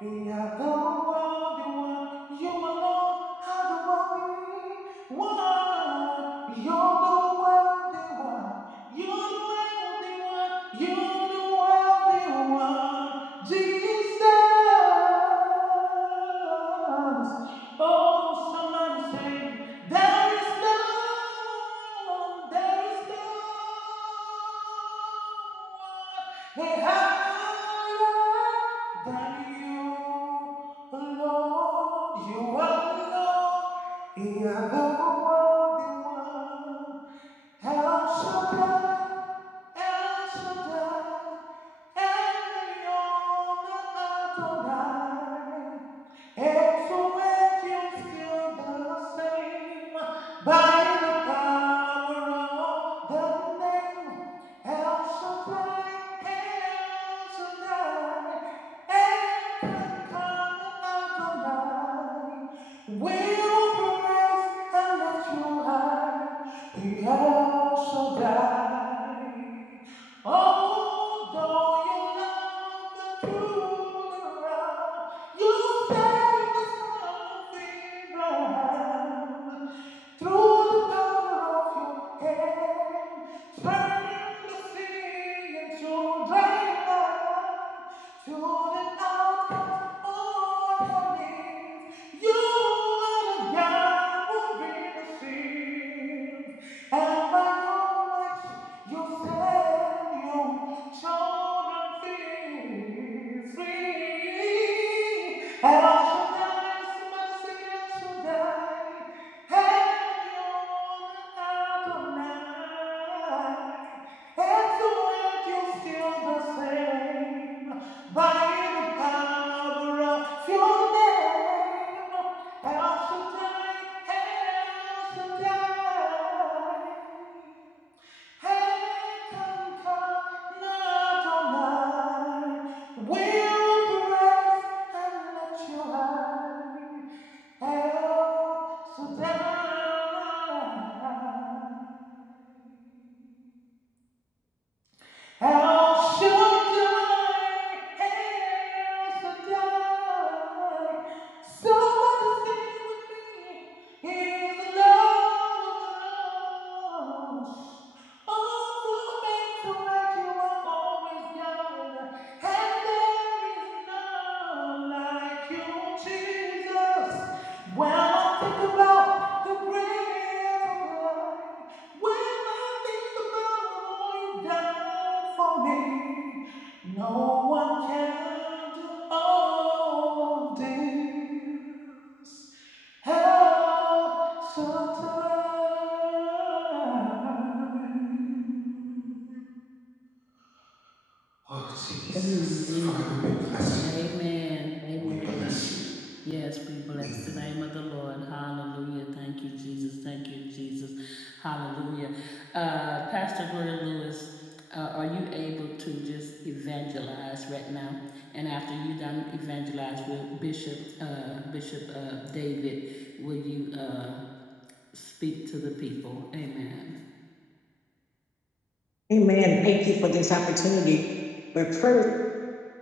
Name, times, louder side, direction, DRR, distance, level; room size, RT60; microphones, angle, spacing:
voice 1, 0.0-2.0 2.3-3.2 3.4-4.8 5.1-8.5 8.9-13.1 13.4-28.6 29.0-30.5 30.9-33.6 34.2-36.9 37.6-39.1 39.7-41.3 41.9-45.8 46.1-54.1 54.6-58.6 58.9-64.4 64.7-89.7 90.0-98.5 98.9-122.3 122.6-127.5 128.0-130.2 130.5-134.5 134.9-137.2 137.6-138.6 138.9-143.0 145.0-153.6 154.0-157.7 158.0-182.7 183.0-189.4 191.5-193.9 195.0-195.8 197.0-197.4, right 1 dB, 50° right, -5 dB, 1.6 m, -27 dB
voice 2, 192.1-193.4 193.8-195.6 196.2-204.3 204.7-214.2 214.9-217.0, left 1 dB, 15° left, 0 dB, 0.7 m, -34 dB
voice 3, 219.1-221.0 221.5-222.0, left 3 dB, 70° left, 2 dB, 0.7 m, -22 dB
6.6 x 4.4 x 5.7 m, 2.2 s
wide cardioid pair, 145°, 5 cm